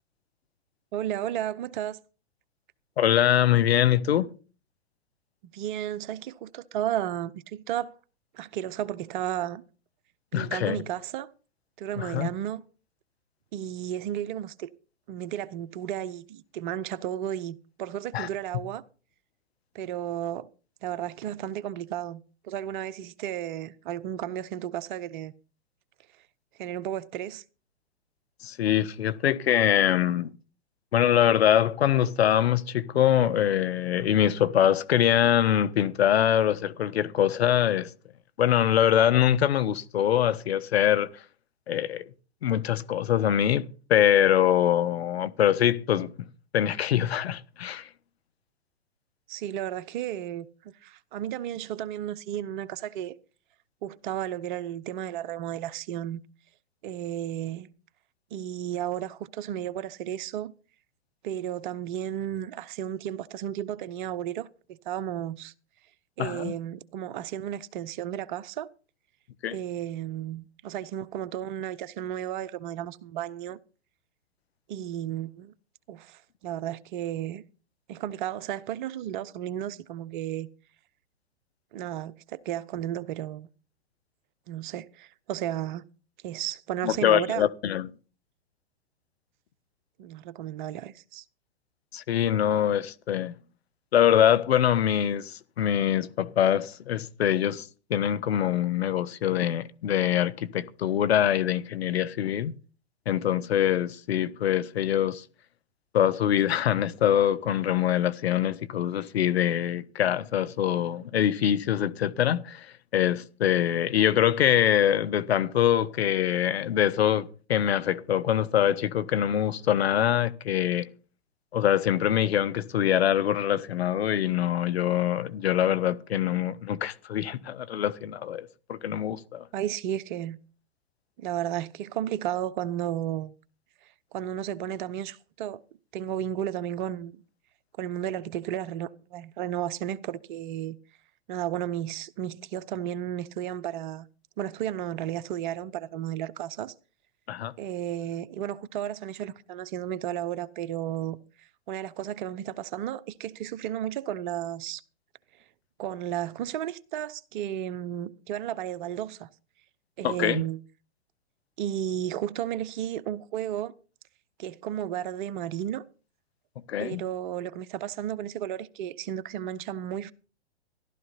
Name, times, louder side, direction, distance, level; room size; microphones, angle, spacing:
voice 1, 0.9-2.0 5.4-7.9 8.3-9.6 10.3-11.3 11.8-12.6 13.5-14.7 15.1-18.8 19.7-20.5 20.8-25.3 26.6-27.4 49.3-53.1 53.8-56.2 56.8-57.7 58.3-60.5 61.2-65.5 66.2-68.7 69.5-73.6 74.7-75.5 75.9-77.4 77.9-80.5 81.7-83.5 84.5-85.8 86.2-87.5 90.0-91.2 129.5-130.4 131.2-133.3 134.1-135.6 135.9-137.2 137.8-140.8 141.3-144.1 144.4-146.7 147.6-154.8 155.8-159.3 160.0-160.6 161.6-163.7 164.4-165.8 166.8-170.1, right 11 dB, 45° right, 0.9 m, -33 dB
voice 2, 3.0-4.3 10.3-10.8 12.0-12.3 18.1-18.3 28.4-30.3 30.9-37.9 38.4-41.2 41.7-42.0 42.4-46.1 46.5-47.9 66.2-66.5 69.4-69.6 86.8-87.9 91.9-93.3 93.9-102.5 103.1-105.2 105.9-120.9 121.5-129.5 147.3-147.5 160.0-160.4 166.7-167.0, left 10 dB, 65° left, 1.3 m, -24 dB
15.0 x 12.5 x 4.3 m
hypercardioid pair, 120°, 33 cm